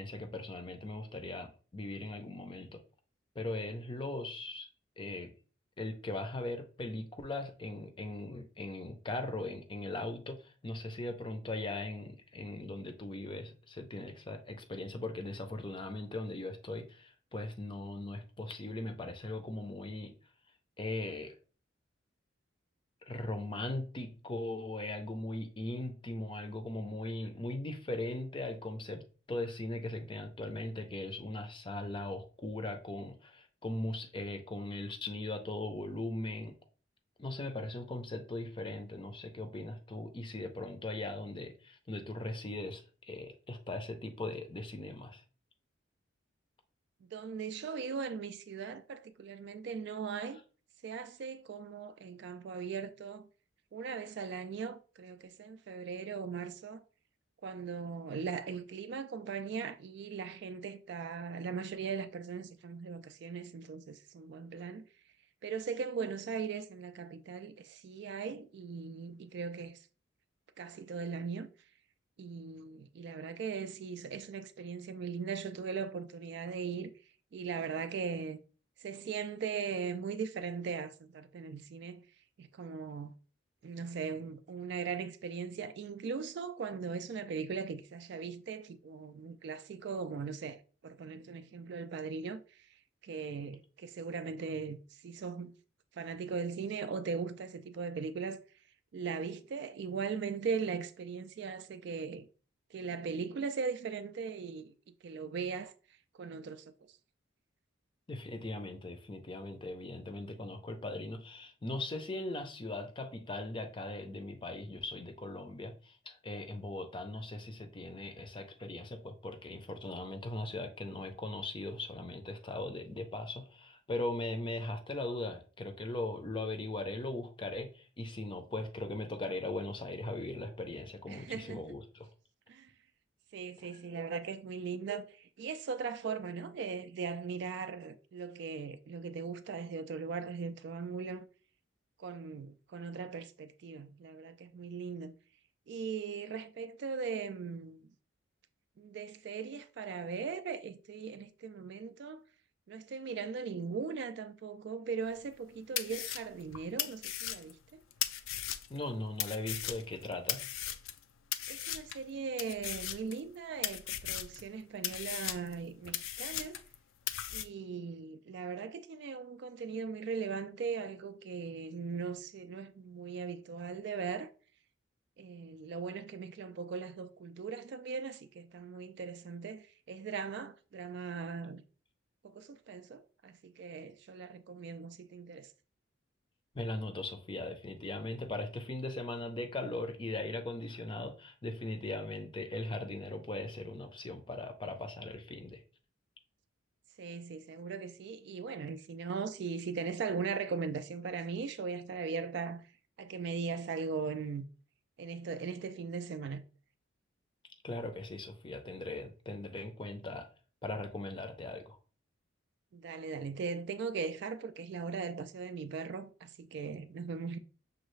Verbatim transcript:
que personalmente me gustaría vivir en algún momento, pero es los, eh, el que vas a ver películas en, en, en carro, en, en el auto. No sé si de pronto allá en, en donde tú vives se tiene esa experiencia, porque desafortunadamente donde yo estoy, pues no, no es posible y me parece algo como muy... eh, romántico, es algo muy íntimo, algo como muy, muy diferente al concepto de cine que se tiene actualmente, que es una sala oscura con, con, mus- eh, con el sonido a todo volumen. No sé, me parece un concepto diferente, no sé qué opinas tú y si de pronto allá donde, donde tú resides eh, está ese tipo de, de cinemas. Donde yo vivo, en mi ciudad particularmente, no hay. Se hace como en campo abierto una vez al año, creo que es en febrero o marzo, cuando la- el clima acompaña y la gente está, la mayoría de las personas estamos de vacaciones, entonces es un buen plan. Pero sé que en Buenos Aires, en la capital, eh, sí hay y, y creo que es casi todo el año. Y, y la verdad que sí, es es una experiencia muy linda. Yo tuve la oportunidad de ir y la verdad que se siente muy diferente a sentarte en el cine. Es como, no sé, un- una gran experiencia. Incluso cuando es una película que quizás ya viste, tipo un clásico, como, no sé, por ponerte un ejemplo, El Padrino, que, que seguramente si sos fanático del cine o te gusta ese tipo de películas, la viste. Igualmente la experiencia hace que, que la película sea diferente y, y que lo veas con otros ojos. Definitivamente, definitivamente, evidentemente conozco El Padrino. No sé si en la ciudad capital de acá de, de mi país, yo soy de Colombia, eh, en Bogotá no sé si se tiene esa experiencia, pues porque infortunadamente es una ciudad que no he conocido, solamente he estado de, de paso, pero me, me dejaste la duda, creo que lo, lo averiguaré, lo buscaré y si no, pues creo que me tocará ir a Buenos Aires a vivir la experiencia con muchísimo gusto. Sí, sí, sí, la verdad que es muy lindo. Y es otra forma, ¿no? De, de admirar lo que, lo que te gusta desde otro lugar, desde otro ángulo, con, con otra perspectiva. La verdad que es muy lindo. Y respecto de, mm, de series para ver, estoy en este momento, no estoy mirando ninguna tampoco, pero hace poquito vi El Jardinero, no sé si la viste. No, no, no la he visto de qué trata. Es una serie muy linda, eh, con producción española y mexicana, y la verdad que tiene un contenido muy relevante, algo que no sé, no es muy habitual de ver. Eh, lo bueno es que mezcla un poco las dos culturas también, así que está muy interesante. Es drama, drama poco suspenso, así que yo la recomiendo si te interesa. Me la noto, Sofía, definitivamente. Para este fin de semana de calor y de aire acondicionado, definitivamente el jardinero puede ser una opción para, para pasar el fin de. Sí, sí, seguro que sí. Y bueno, y si no, si, si tenés alguna recomendación para mí, yo voy a estar abierta a que me digas algo en, en esto, en este fin de semana. Claro que sí, Sofía, tendré, tendré en cuenta para recomendarte algo. Dale, dale. Te tengo que dejar porque es la hora del paseo de mi perro, así que nos vemos.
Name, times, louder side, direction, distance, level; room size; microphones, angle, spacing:
voice 1, 0.0-2.8 3.4-4.7 5.0-5.3 5.8-20.1 20.8-21.4 23.1-36.6 37.2-45.2 108.1-131.8 158.7-160.5 186.5-195.6 207.6-210.3 210.6-211.8, left 2 dB, 25° left, 0.5 m, -39 dB
voice 2, 47.0-50.4 50.8-53.3 53.7-56.8 57.4-64.8 65.4-69.8 70.6-71.5 72.2-76.9 77.3-78.4 78.8-82.0 82.4-83.1 83.6-92.4 93.0-94.8 95.0-95.5 96.0-98.4 98.9-102.3 102.7-105.7 106.2-106.7 131.1-131.6 132.5-132.7 133.3-141.3 142.0-145.1 145.7-147.9 148.8-152.2 152.7-157.8 161.5-166.6 167.3-174.3 175.2-181.6 182.2-185.5 197.0-202.6 203.0-204.5 205.0-206.4 212.7-217.4, right 5 dB, 60° right, 0.3 m, -39 dB
sound 1, 155.3-155.4 155.8-158.8 159.2-161.0 161.3-162.0 162.4-163.4 163.6-164.4 164.8-166.8 167.1-167.4, left 12 dB, 85° left, 0.3 m, -37 dB
6.3 x 2.3 x 3.1 m
head